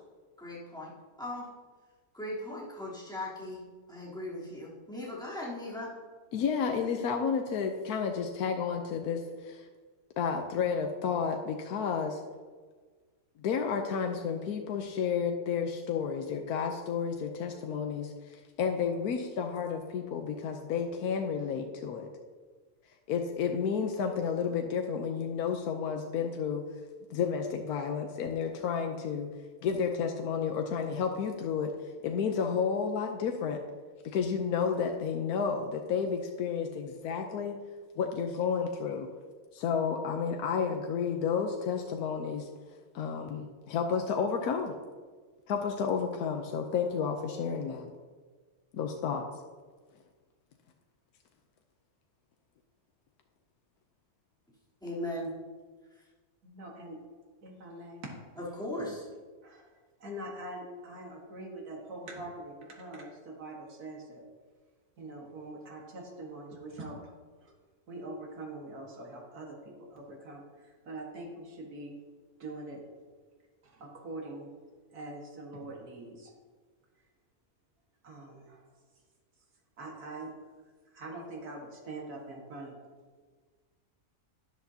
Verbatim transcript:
Great point. Oh, great point, Coach Jackie. I agree with you. Neva, go ahead, Neva. Yeah, and Lisa, I wanted to kind of just tag on to this uh, thread of thought, because there are times when people share their stories, their God stories, their testimonies, and they reach the heart of people because they can relate to it. It's, it means something a little bit different when you know someone's been through domestic violence and they're trying to give their testimony or trying to help you through it. It means a whole lot different because you know that they know that they've experienced exactly what you're going through. So, I mean, I agree. Those testimonies um, help us to overcome. Help us to overcome. So thank you all for sharing that, those thoughts. Amen. No, and if I may. Of course. And I, I, I agree with that wholeheartedly, because the Bible says that, you know, when our testimonies, we help, we overcome, and we also help other people overcome. But I think we should be doing it according as the Lord leads. Um, I, I, I don't think I would stand up in front of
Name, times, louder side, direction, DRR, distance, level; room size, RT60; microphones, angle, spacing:
voice 1, 0.4-0.9 1.2-1.5 2.1-3.6 3.9-5.9 54.8-55.3 58.5-59.0, left 1 dB, 5° left, -8 dB, 3.2 m, -38 dB
voice 2, 6.3-9.6 10.2-12.2 13.4-22.1 23.1-26.6 27.1-29.3 29.6-31.8 32.0-33.6 34.0-37.6 38.0-39.1 39.5-42.5 42.9-44.7 45.5-47.9 48.7-49.3, left 6 dB, 85° left, 4 dB, 1.2 m, -31 dB
voice 3, 56.4-57.0 57.4-58.1 59.4-59.7 60.0-64.2 65.0-67.1 67.4-67.5 67.9-72.0 72.4-72.8 73.6-74.5 74.9-76.3 78.0-78.6 79.8-80.3 80.9-82.7, right 2 dB, 85° right, -1 dB, 2.2 m, -43 dB
13.0 x 10.5 x 2.8 m, 1.5 s
omnidirectional pair, 1.6 m